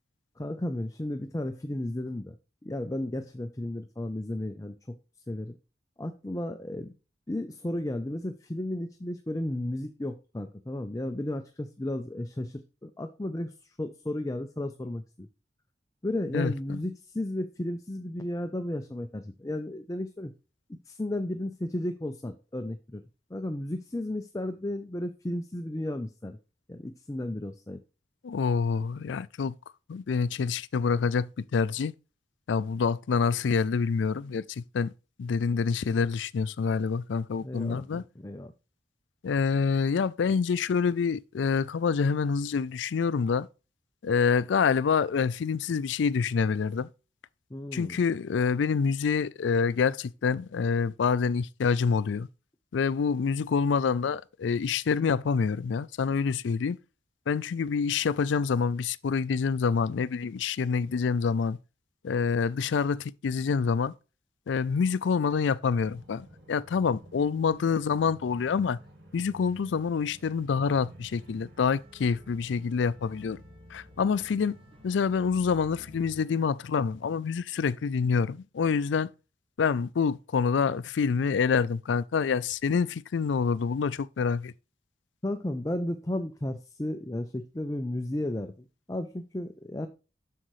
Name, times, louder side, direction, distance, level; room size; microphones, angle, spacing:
voice 1, 0.4-2.3 2.6-5.0 5.3-5.6 6.0-6.9 7.3-15.3 16.0-20.3 20.7-23.0 23.3-26.4 26.7-27.8 37.4-38.5 47.5-48.0 85.2-89.9, left 1 dB, 15° left, 0.5 m, -34 dB
voice 2, 16.3-16.8 28.2-29.6 29.9-31.9 32.5-34.9 35.2-38.0 39.2-43.5 44.0-46.9 47.7-52.3 52.7-56.8 57.3-61.6 62.0-63.9 64.5-68.8 69.1-73.4 73.7-74.6 74.8-79.1 79.6-84.5, left 5 dB, 80° left, 0.4 m, -27 dB
sound 1, 65.8-76.2, right 1 dB, 60° right, 1.7 m, -52 dB
sound 2, 70.7-77.2, left 2 dB, 30° right, 1.1 m, -60 dB
7.7 x 6.5 x 3.1 m
head